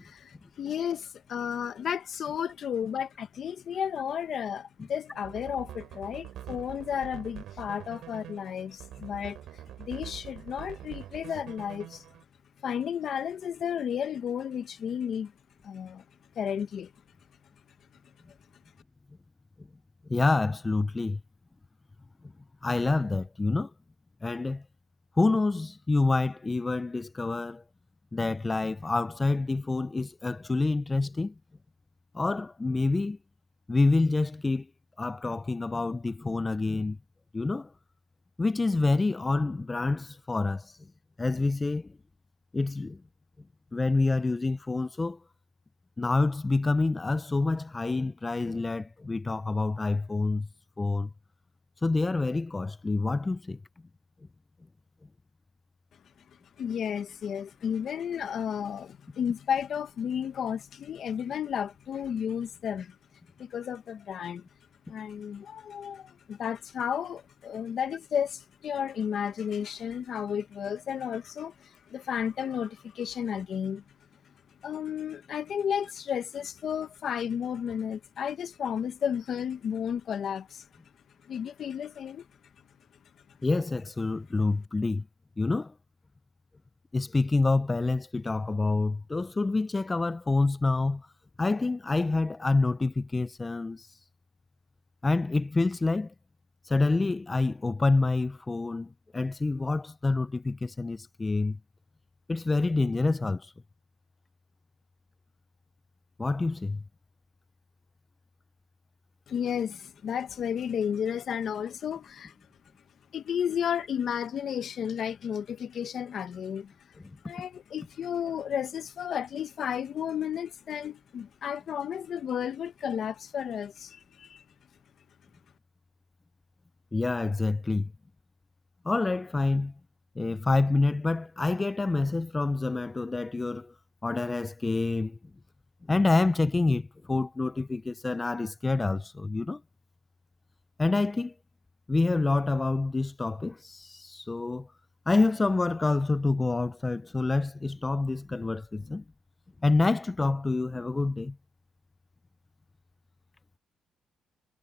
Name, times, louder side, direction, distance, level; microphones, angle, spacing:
voice 1, 0.0-9.4 9.8-12.0 12.6-15.3 15.6-16.0 16.3-16.9 56.6-63.0 63.4-64.5 64.9-73.8 74.6-80.7 81.3-82.3 109.3-112.3 113.1-116.7 117.2-124.4, left 8 dB, 60° left, 1.3 m, -33 dB
sound 1, 5.1-12.2, right 11 dB, 80° right, 5.7 m, -45 dB
voice 2, 20.1-21.2 22.6-23.7 24.2-24.6 25.2-27.6 28.1-31.3 32.1-33.2 33.7-34.7 35.0-37.0 37.3-37.7 38.4-40.8 41.2-41.9 42.5-43.0 43.7-45.2 46.0-50.5 50.8-51.1 51.8-53.6 83.4-85.1 85.4-85.7 86.9-91.1 91.4-94.0 95.0-96.1 96.6-101.6 102.3-103.5 106.2-106.8 126.9-127.9 128.8-129.7 130.2-133.7 134.0-135.2 135.9-139.6 140.8-141.3 141.9-144.7 145.1-149.0 149.6-151.4, left 3 dB, 20° left, 0.5 m, -27 dB
cardioid pair, 90°, 0 cm